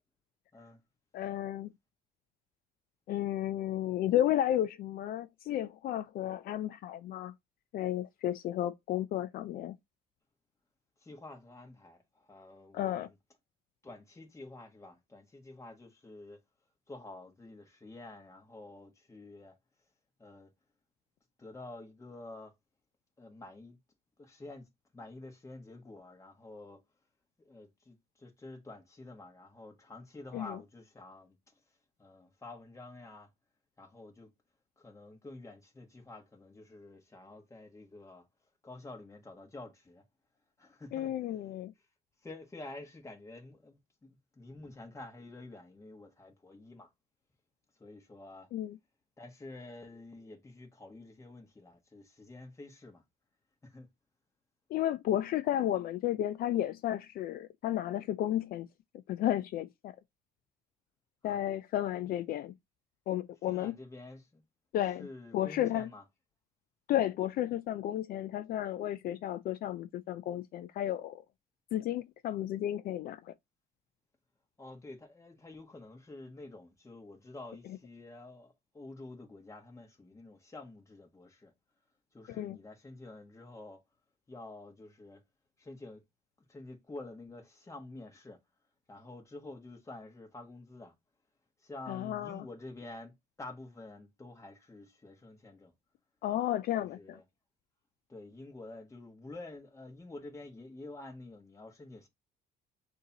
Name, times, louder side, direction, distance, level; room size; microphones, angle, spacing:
voice 1, 1.1-1.7 3.1-7.3 7.7-9.8 12.7-13.1 30.3-30.6 40.9-41.7 48.5-48.8 54.7-58.7 59.1-59.9 61.2-62.5 63.1-63.7 64.7-65.1 65.3-65.9 66.9-71.2 71.7-73.3 82.3-82.6 91.9-92.5 96.2-97.2, left 12 dB, 60° left, 0.4 m, -33 dB
voice 2, 11.0-13.1 13.8-16.4 16.9-19.6 20.2-20.5 21.4-22.5 23.2-23.8 24.2-24.7 24.9-26.8 27.4-31.4 32.0-33.3 33.8-34.3 34.8-38.3 38.6-40.0 40.6-41.5 42.2-46.9 47.8-48.5 49.2-53.0 53.6-53.9 61.2-61.4 61.9-62.1 63.5-64.4 65.0-66.0 74.6-81.5 82.1-83.8 84.3-85.2 85.6-86.0 86.5-88.4 88.9-90.9 91.6-95.7 96.8-97.2 98.1-102.1, left 2 dB, 20° left, 1.4 m, -49 dB
6.5 x 2.8 x 2.8 m
cardioid pair, 110°, 17 cm